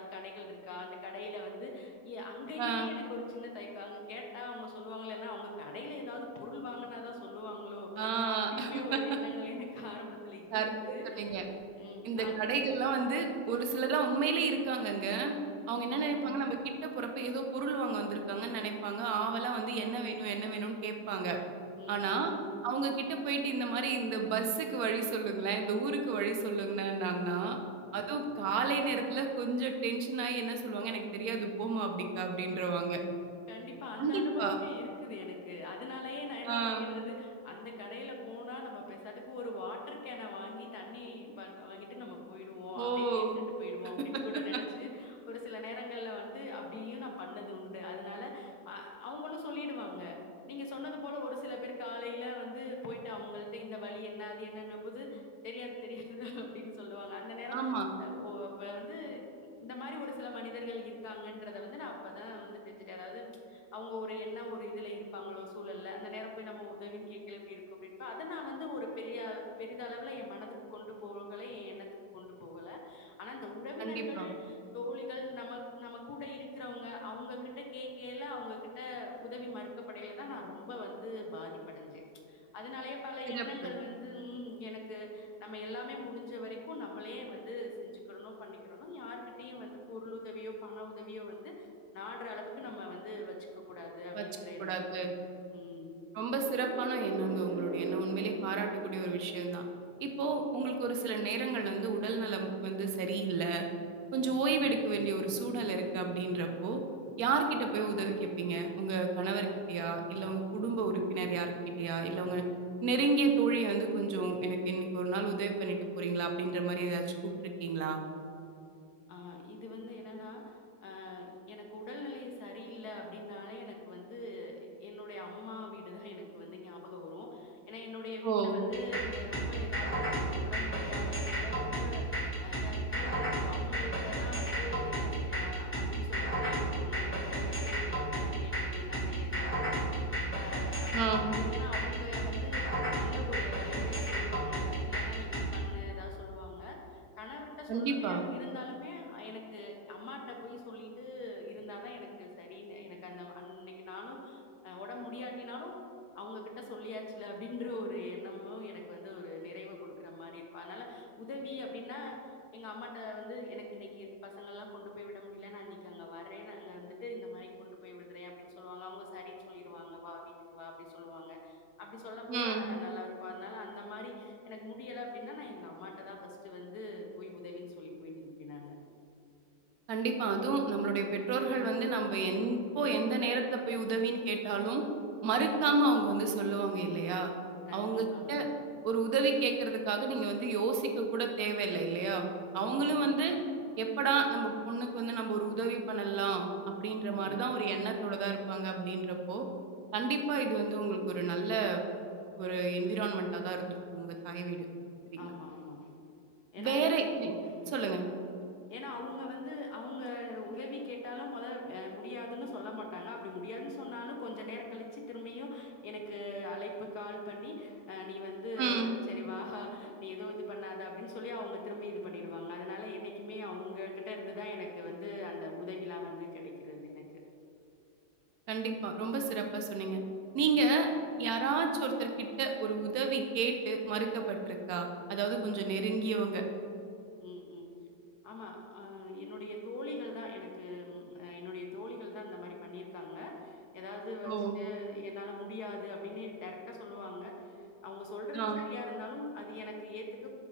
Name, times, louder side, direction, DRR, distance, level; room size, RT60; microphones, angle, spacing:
voice 1, 0.0-11.4 11.7-12.3 15.9-16.3 21.8-22.3 28.1-28.2 32.5-32.6 32.9-33.0 33.5-43.2 43.6-50.2 50.5-71.9 72.1-82.0 82.3-91.7 91.9-95.1 95.4-95.9 119.1-155.8 156.1-178.8 187.7-188.5 192.6-193.0 197.1-197.4 205.2-205.8 206.5-207.0 207.4-207.7 208.7-227.0 237.2-237.7 238.2-250.3, left 2 dB, 65° left, 2 dB, 1.1 m, -42 dB
voice 2, 2.6-2.9 8.0-9.0 10.5-11.4 12.0-15.3 15.7-21.4 21.9-22.3 22.6-27.6 27.9-33.0 34.0-34.6 36.4-36.9 42.8-43.4 57.5-57.9 73.8-74.3 83.3-83.7 94.1-94.3 94.6-95.1 96.1-99.6 100.0-103.7 104.1-106.8 107.2-112.4 112.8-117.3 117.6-118.0 128.2-128.6 140.9-141.3 147.7-148.2 172.3-172.7 179.9-184.8 185.2-187.3 187.7-188.5 188.8-193.4 193.8-199.4 199.9-201.8 202.4-204.6 205.1-205.3 206.6-207.4 207.7-208.1 218.6-219.0 228.5-230.0 230.3-230.9 231.2-236.4 244.2-244.6 248.3-248.6, right 4 dB, 65° right, 4 dB, 0.9 m, -32 dB
sound 1, 96.2-100.0, right 3 dB, 85° right, 1.3 m, -39 dB
sound 2, 128.7-145.6, right 1 dB, 10° left, 0.7 m, -33 dB
7.2 x 6.2 x 3.1 m, 2.7 s
omnidirectional pair, 2.1 m